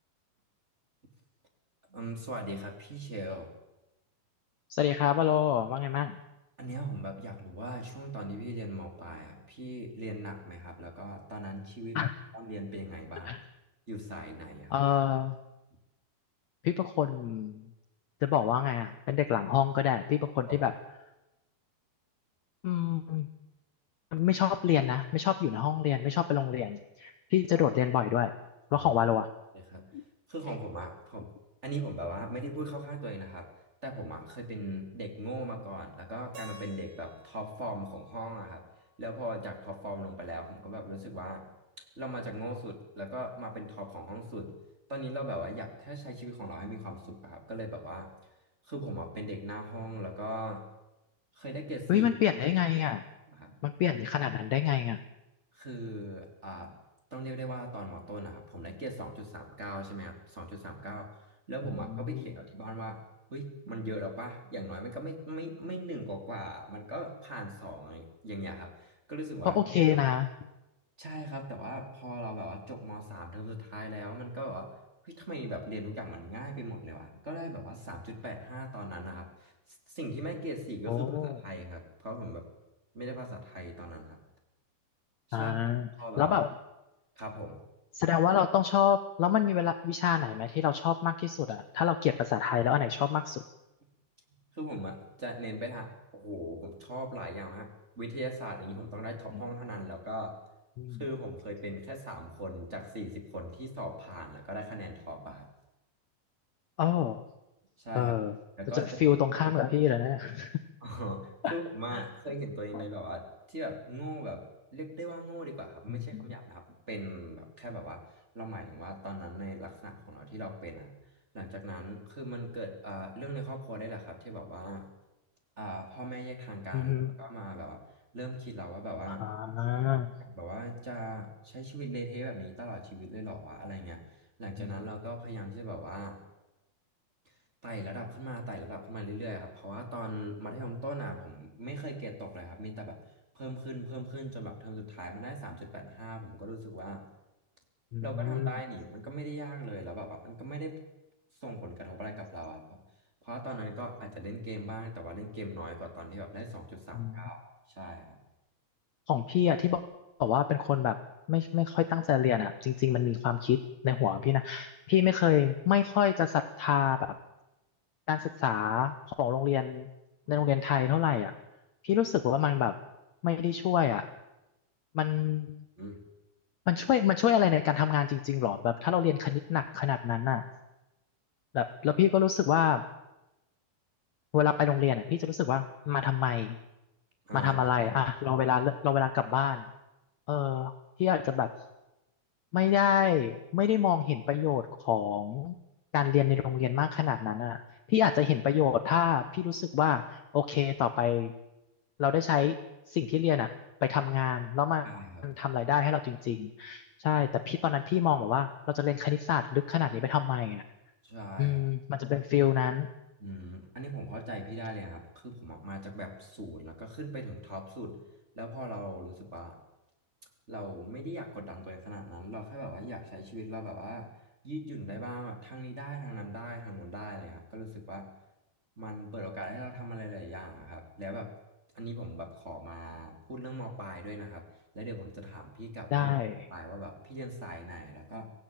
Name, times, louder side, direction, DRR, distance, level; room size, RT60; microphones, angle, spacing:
voice 1, 1.9-3.5 6.6-12.0 12.3-13.4 13.9-14.8 20.5-20.6 28.7-28.9 29.7-29.8 30.3-31.3 31.6-33.5 33.8-38.6 39.0-41.5 41.8-44.5 44.9-48.1 48.6-50.6 51.3-52.1 52.7-52.8 53.3-53.5 55.5-56.7 57.1-61.1 61.5-63.0 63.3-70.0 71.0-74.8 75.0-82.5 82.9-84.2 85.3-85.5 86.0-86.4 87.2-87.6 94.5-97.7 98.0-100.4 101.0-105.5 107.8-108.2 108.6-109.1 110.8-114.5 114.7-120.9 121.3-124.9 125.6-127.8 128.1-129.2 130.3-134.0 134.4-136.2 137.6-143.0 143.3-147.0 148.0-150.8 151.4-152.8 153.2-157.4 157.7-158.2 175.8-176.0 187.3-188.0 204.8-205.3 211.0-211.7 213.2-218.0 218.3-219.6 220.5-224.1 224.4-228.1 228.8-231.3 231.7-234.4 234.7-236.1 236.5-238.3, equal, 20° right, 4 dB, 3.0 m, -40 dB
voice 2, 4.7-6.2 12.0-12.1 13.3-13.4 14.7-15.4 16.6-17.7 18.2-20.7 22.6-23.3 24.1-28.3 28.7-29.3 29.9-30.0 51.9-53.0 53.6-55.0 62.1-62.3 69.6-70.3 80.9-81.4 85.3-85.9 86.2-86.5 88.0-93.4 100.8-101.0 106.8-107.2 108.0-108.3 108.7-110.6 111.4-111.5 111.9-112.0 115.9-116.3 126.7-127.1 129.1-130.1 134.6-134.7 147.9-148.5 156.9-157.2 159.1-159.8 160.2-161.0 161.3-163.6 163.8-167.0 168.1-169.9 170.3-171.3 171.8-172.7 173.2-174.1 175.0-175.6 176.7-180.4 181.5-182.8 184.3-186.6 187.3-189.6 190.3-190.7 191.0-191.5 192.5-195.6 195.9-197.6 197.9-201.3 202.0-202.5 202.9-203.5 203.8-204.9 205.2-210.6 211.4-212.9 235.9-236.4, left 11 dB, 70° left, 10 dB, 1.8 m, -27 dB
Keyboard (musical), 36.3-39.3, equal, 75° right, 6.3 m, -53 dB
25.0 x 17.5 x 8.9 m, 0.96 s
omnidirectional pair, 4.2 m